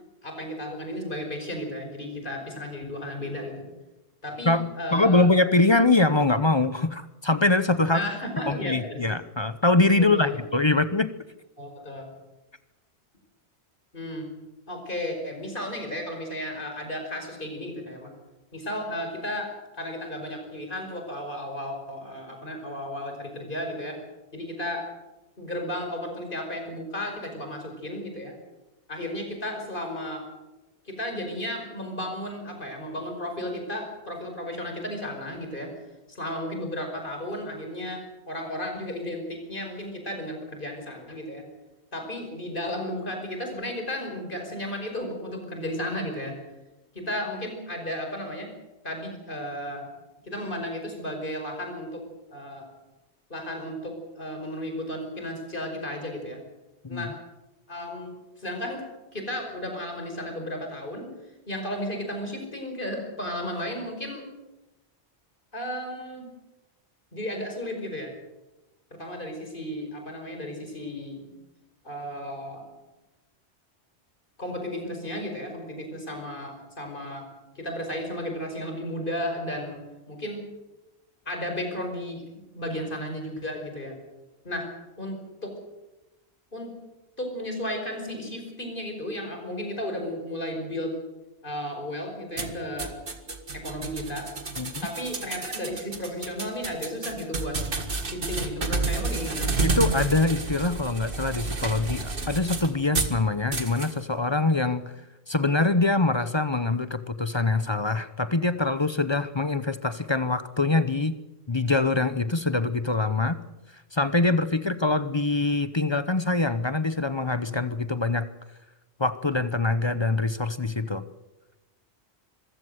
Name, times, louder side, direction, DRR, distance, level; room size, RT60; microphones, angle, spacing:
voice 1, 0.2-3.7 4.2-5.3 7.9-9.2 10.0-10.4 11.6-12.1 13.9-14.3 14.7-18.1 18.5-24.0 24.3-24.9 25.4-28.3 28.9-30.3 30.9-35.7 36.1-41.5 41.9-46.4 46.9-48.5 48.8-49.9 50.2-52.7 53.3-56.4 56.9-57.2 57.7-58.8 59.1-61.1 61.5-64.3 65.5-66.3 67.1-68.1 68.9-71.3 71.8-72.7 74.4-77.3 77.6-79.8 80.1-80.4 81.3-84.0 84.4-84.7 85.0-85.6 86.5-86.8 87.2-91.0 91.4-93.0 93.5-94.3 94.8-97.6 98.1-99.6, left 1 dB, 50° left, 4 dB, 5.4 m, -34 dB
voice 2, 4.4-8.0 8.5-11.1 56.8-57.1 94.6-94.7 99.6-104.9 105.3-111.1 111.5-113.4 113.9-118.3 119.0-121.1, left 2 dB, 25° left, 12 dB, 0.8 m, -24 dB
sound 1, 92.4-103.2 103.5-103.9, right 3 dB, 55° right, 2.1 m, -30 dB
25.5 x 15.5 x 8.0 m, 1.0 s
omnidirectional pair, 1.1 m